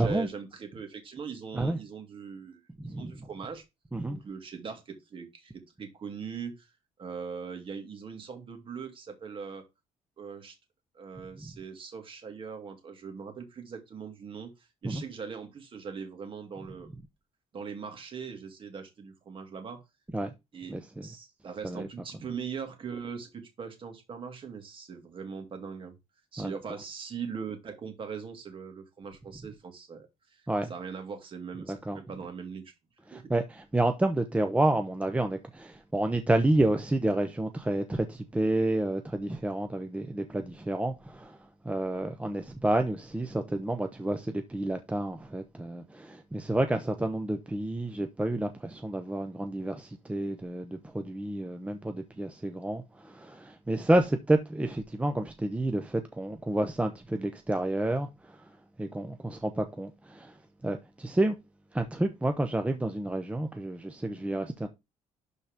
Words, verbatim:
Ah Après, bon? j'aime très peu. Effectivement, ils Ah ont, ouais? ils ont du, ils ont du fromage. Mmh mh. Donc, le cheddar qui est très, qui est très connu. Euh, il y a, ils ont une sorte de bleu qui s'appelle, euh, euh, ch- euh, c'est Softshire ou un truc. Je me rappelle plus exactement du nom, mais Mmh je sais que mh. j'allais, en plus, j'allais vraiment dans le, dans les marchés et j'essayais d'acheter du fromage là-bas. Ouais, mais Et c'est ça ça reste un n'allait tout pas, petit quoi. peu meilleur que ce que tu peux acheter en supermarché, mais c'est vraiment pas dingue, hein. Ouais, Si, enfin, d'accord. si le, ta comparaison, c'est le, le fromage français, enfin, ça, Ouais, ça a rien à voir, c'est même, c'est d'accord. même pas dans la même ligue, je trouve. Ouais, mais en termes de terroir, à mon avis, on est... bon, en Italie, il y a aussi des régions très, très typées, euh, très différentes, avec des, des plats différents. Euh, en Espagne aussi, certainement. Bah, tu vois, c'est les pays latins, en fait. Euh, mais c'est vrai qu'un certain nombre de pays, j'ai pas eu l'impression d'avoir une grande diversité de, de produits, euh, même pour des pays assez grands. Mais ça, c'est peut-être effectivement, comme je t'ai dit, le fait qu'on qu'on voit ça un petit peu de l'extérieur et qu'on qu'on se rend pas compte. Euh, tu sais, un truc, moi, quand j'arrive dans une région, que je, je sais que je vais y rester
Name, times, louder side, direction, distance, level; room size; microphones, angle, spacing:
voice 1, 0.0-2.6 3.0-3.6 4.1-6.7 7.0-9.6 10.2-10.6 10.9-16.9 17.5-19.8 20.5-25.9 26.3-30.4 30.7-32.6 33.1-33.3, right 6 dB, 40° right, 2.3 m, -41 dB
voice 2, 2.8-3.1 3.9-4.2 14.8-15.0 20.1-20.3 20.7-21.1 21.6-21.9 26.4-26.6 30.5-30.7 31.7-32.0 33.1-41.4 41.6-58.4 58.8-60.3 60.6-61.3 61.7-64.7, right 1 dB, 10° right, 0.8 m, -29 dB
11.5 x 4.0 x 3.6 m
cardioid pair, 120°, 13 cm